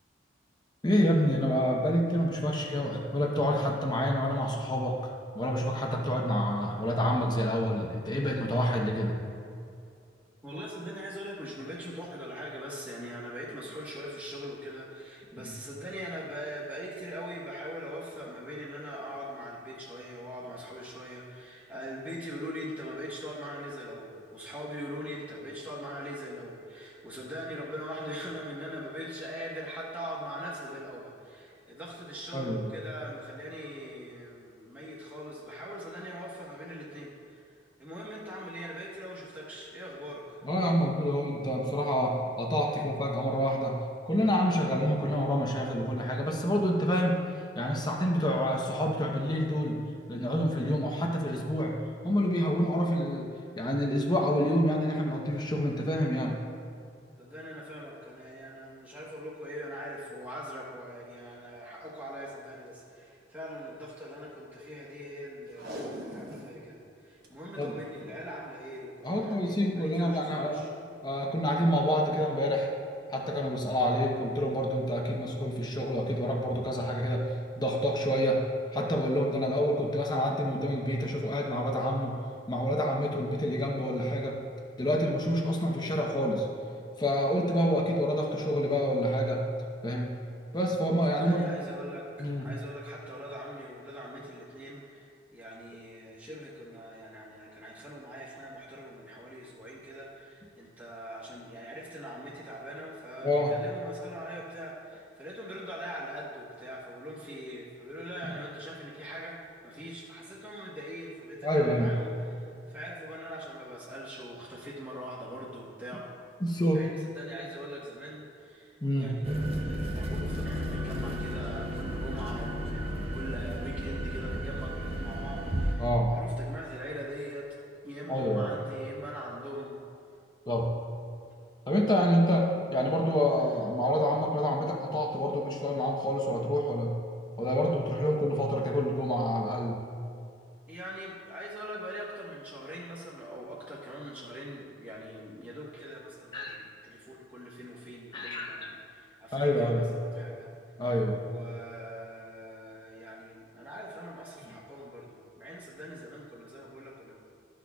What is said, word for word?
ايه يا ابني، انا بقالي كتير ما بشوفكش كده، ولا بتقعد حتى معانا ولا مع صحابك، ولا بشوفك حتى بتقعد مع ولاد عمك زي الاول. انت ايه بقيت متوحد ليه كده؟ والله صدقني عايز اقول لك مش ما بقتش متوحد ولا حاجه، بس يعني انا بقيت مسحول شويه في الشغل وكده. بس صدقني انا بق- بقالي كتير قوي بحاول اوفق ما بين ان انا اقعد مع البيت شويه واقعد مع اصحابي شويه. البيت يقولوا لي انت ما بقتش تقعد معانا ليه زي الاول، واصحابي يقولوا لي انت ما بقتش تقعد معانا ليه زي الاول. وصدقني ربنا وحده يعلم ان انا ما بقتش قادر حتى اقعد مع نفسي زي الاول. ضغطة الشغل ايوه. وكده مخلاني ميت خالص، بحاول صدقني اوفق ما بين الاتنين. المهم انت عامل ايه؟ انا بقالي كتير قوي ما شفتكش، ايه اخبارك؟ اه يا عم، كل يوم انت بصراحه قطعت كده فجاه مره واحده. كلنا يا عم شغالين وكلنا ورانا مشاغل وكل حاجه، بس برضه انت فاهم. يعني الساعتين بتوع الصحاب بتوع بالليل دول اللي نقعدهم في اليوم او حتى في الاسبوع، هم اللي بيهونوا قرف ال... يعني الاسبوع او اليوم، يعني اللي احنا بنقضيه في الشغل، انت فاهم يعني. صدقني انا فاهمك، انا يعني انا مش عارف اقول لكم ايه، انا عارف وعذرك ويعني انا حقكم عليا صدقني، بس فعلا الضغطه اللي انا كنت فيها دي هي اللي اللي عملت فيا كده. المهم طب طمني، العيله عامله ايه اهو كويسين وبقالي كتير كلنا ما يعني. شفتكش. آه كنا قاعدين مع بعض كده امبارح، حتى كانوا بيسألوا عليك، قلت لهم برضو انت اكيد مسؤول في الشغل واكيد وراك برضو كذا حاجه كده ضغطك شويه. حتى بقول لهم ده انا الاول كنت مثلا اعدي من قدام البيت اشوفه قاعد مع ولاد عمه، مع ولاد عمته البيت اللي جنبه ولا حاجه. دلوقتي ما بشوفش اصلا في الشارع خالص. فقلت بقى هو اكيد وراه ضغط شغل بقى ولا حاجه، فاهم. بس فهم يعني صدقني هم. عايز اقول لك عايز اقول لك حتى ولاد عمي وولاد عمتي الاثنين يعني شبه كنا يعني يعني كانوا هيتخانقوا معايا خناقه محترمه من حوالي اسبوعين كده. انت عشان يعني عرفت ان عمتي تعبانه اه. فبيكلموا مسألة عليا وبتاع، فلقيتهم بيردوا عليا على قد وبتاع، فبقول لهم في ايه؟ فبيقولوا لا يعني انت شايف ان في حاجه؟ مفيش. فحسيت انهم متضايقين فبقيت ايوه اتكلم ايوه. معاهم. فعرفوا بقى ان انا عشان ما بسالش واختفيت مره واحده برضه وبتاع. مع بالظبط. اني صدقني عايز اقول لك زمان يعني امم. كنت معروف ان احنا بنتجمع كده كل جمعة أو يعني كل ويك إند كده بنتجمع كلنا مع بعض. اه. معروف تجميعة العيلة ديت، يا إما هم ايوه. عندي يا إما أنا عندهم. بالظبط. طب انت يعني انت يعني برضو آه، مع ولاد عمك ولاد عمتك قطعت برضو مش فاهم معاهم خالص، ولا تروح ولا ولا برضو بتروح لهم كل فتره كده كل جمعه على الاقل؟ يعني عايز أقول لك بقالي أكتر من شهرين مثلا أو أكتر كمان من شهرين، يعني يا دوب كده مثلا بالتليفون كل فين وفين كل ما ايوه أفتكر ايوه. مثلا حاجة. ايوه. و يعني أنا عارف إن أنا مقصر في حقهم برضه، مع إن صدقني زمان كنا زي ما بقول لك كنا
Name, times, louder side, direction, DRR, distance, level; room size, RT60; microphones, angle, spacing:
voice 1, 0.8-9.2 15.4-15.5 32.3-32.7 40.4-47.3 47.6-49.8 50.1-53.3 53.6-56.4 67.6-67.7 69.0-70.6 71.0-72.7 73.1-78.5 78.7-82.2 82.5-84.4 84.8-86.5 87.0-89.4 89.8-90.2 90.5-91.4 92.2-92.5 103.2-103.6 111.4-111.9 116.4-116.9 118.8-119.2 125.8-126.1 128.1-128.5 130.5-130.7 131.7-136.9 137.4-139.8 146.3-146.6 148.1-148.7 149.3-149.9 150.8-151.2, equal, 25° left, 0 dB, 0.9 m, -28 dB
voice 2, 10.4-40.4 42.7-42.8 57.2-70.7 91.1-92.0 92.4-116.0 116.7-127.5 127.8-129.8 140.7-150.5 151.1-157.1, equal, 10° right, -7 dB, 1.3 m, -42 dB
Packing tape duct tape, 65.5-66.6 67.0-67.1 67.2-67.3 67.9-68.2 69.2-69.5 70.0-70.1, equal, 55° right, 1.2 m, -41 dB
sound 1, 119.2-125.8, equal, 35° right, 0.7 m, -33 dB
13.0 x 6.3 x 2.4 m, 2.5 s
head